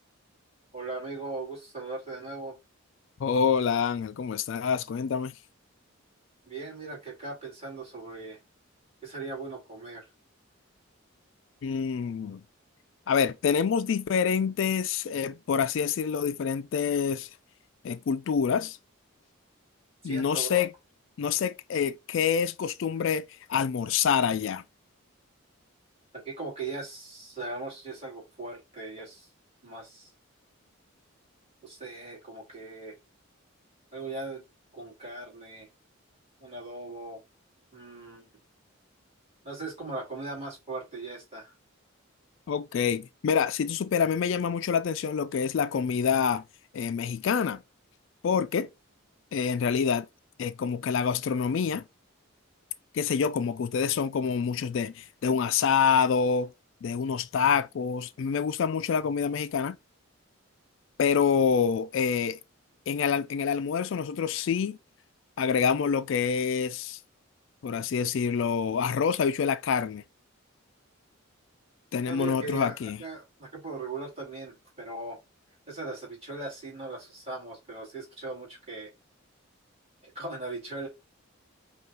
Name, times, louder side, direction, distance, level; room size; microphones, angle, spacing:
voice 1, 0.7-2.6 6.5-8.4 9.0-10.1 20.0-20.7 26.2-29.3 29.6-30.1 31.6-33.0 33.9-34.4 34.7-35.7 36.4-37.2 37.7-38.3 39.4-41.5 72.1-75.2 75.7-78.9 80.0-80.9, right 3 dB, 30° right, 2.4 m, -39 dB
voice 2, 3.2-5.3 11.6-12.4 13.1-17.3 17.8-18.8 20.0-20.7 21.2-23.2 23.5-24.6 42.5-46.4 46.7-47.6 48.2-48.7 49.3-50.1 50.4-51.8 52.9-56.5 56.8-59.8 61.0-62.4 62.9-64.8 65.4-67.0 67.6-70.0 71.9-73.0, left 6 dB, 60° left, 0.3 m, -26 dB
5.4 x 2.4 x 3.6 m
head